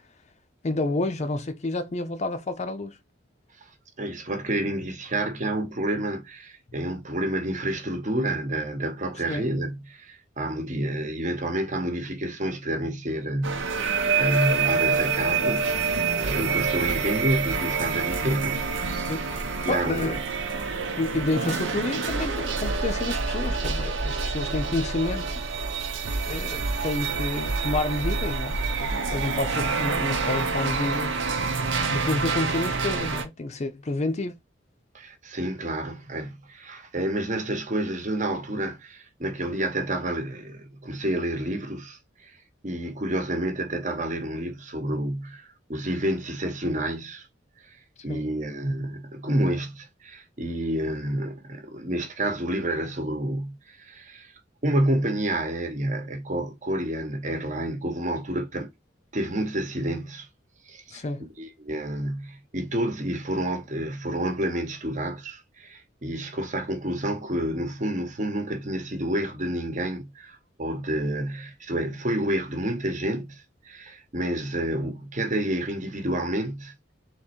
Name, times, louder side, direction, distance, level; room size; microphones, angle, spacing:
voice 1, 0.6-3.0 9.3-9.4 19.1-20.2 21.0-25.3 26.3-31.2 31.9-34.3 48.1-48.2 60.9-61.3, left 2 dB, 35° left, 0.5 m, -29 dB
voice 2, 4.0-18.7 19.6-20.2 34.9-42.4 42.6-47.3 48.0-54.3 54.6-58.7 59.1-60.3 60.7-61.0 61.4-76.7, right 1 dB, 40° right, 1.0 m, -29 dB
sound 1, 13.4-33.3, right 4 dB, 85° right, 0.8 m, -27 dB
3.7 x 3.1 x 4.3 m
head